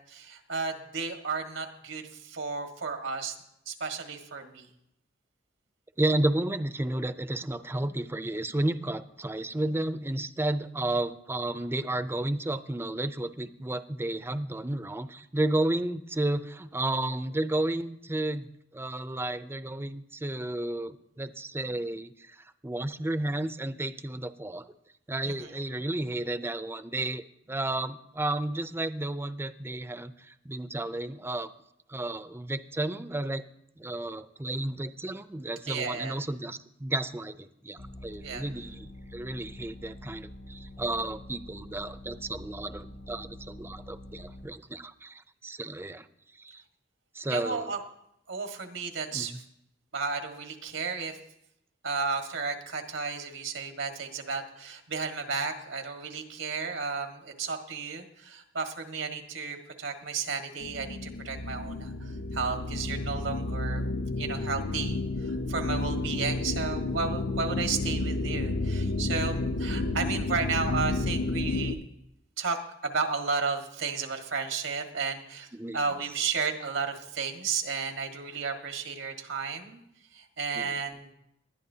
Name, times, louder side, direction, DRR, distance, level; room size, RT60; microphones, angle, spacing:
voice 1, 0.1-3.3 3.7-4.7 25.2-25.6 35.7-36.1 38.2-38.4 47.3-47.8 48.3-49.4 49.9-51.2 51.8-63.8 64.2-71.8 72.4-75.5 75.7-79.8 80.1-81.1, right 5 dB, 90° right, 4 dB, 1.6 m, -33 dB
voice 2, 6.0-24.7 25.1-31.5 31.9-33.4 33.8-46.1 46.4-46.6 47.2-47.7 49.1-49.4 75.5-76.0 80.5-80.7, right 1 dB, 15° right, 12 dB, 0.5 m, -32 dB
sound 1, 37.8-44.5, left 1 dB, 85° left, 1.2 m, -46 dB
sound 2, 60.6-71.8, left 2 dB, 65° left, 0.7 m, -31 dB
19.5 x 11.0 x 2.8 m, 0.79 s
head